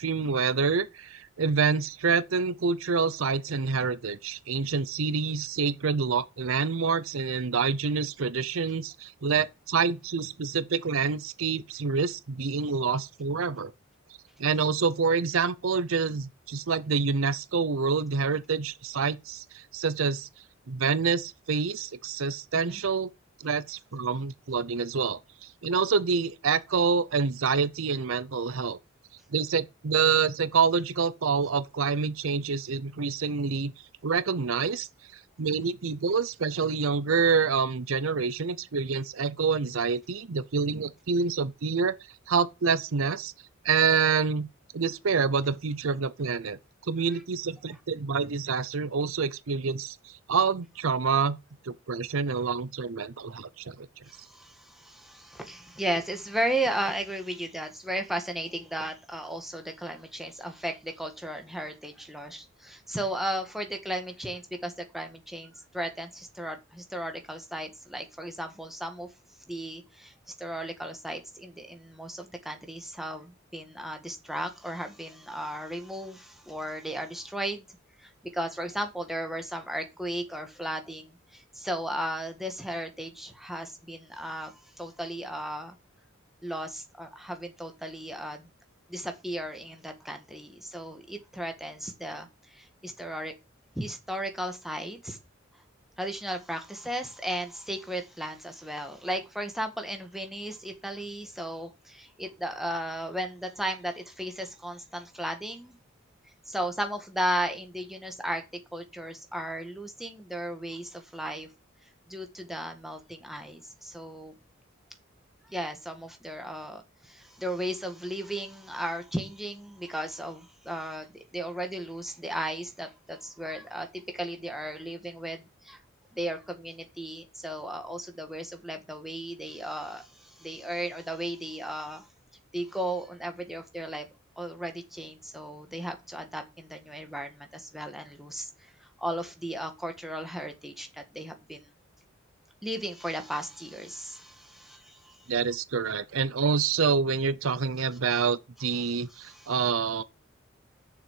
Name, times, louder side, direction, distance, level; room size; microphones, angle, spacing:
voice 1, 0.0-13.7 14.4-20.3 20.7-23.1 23.4-28.8 29.3-33.7 34.0-42.0 42.3-43.3 43.6-44.5 44.7-51.4 51.6-53.9 145.3-150.0, right 5 dB, 85° right, 0.6 m, -27 dB
voice 2, 54.1-69.1 69.5-70.1 70.4-77.7 78.0-85.7 86.4-88.5 88.9-93.3 93.7-95.2 96.0-105.8 106.5-108.4 108.7-111.5 112.1-114.3 115.5-125.8 126.1-132.1 132.5-134.1 134.4-138.7 139.0-141.7 142.6-145.1 149.2-149.5, right 1 dB, ahead, 1.6 m, -35 dB
7.0 x 6.1 x 7.3 m
head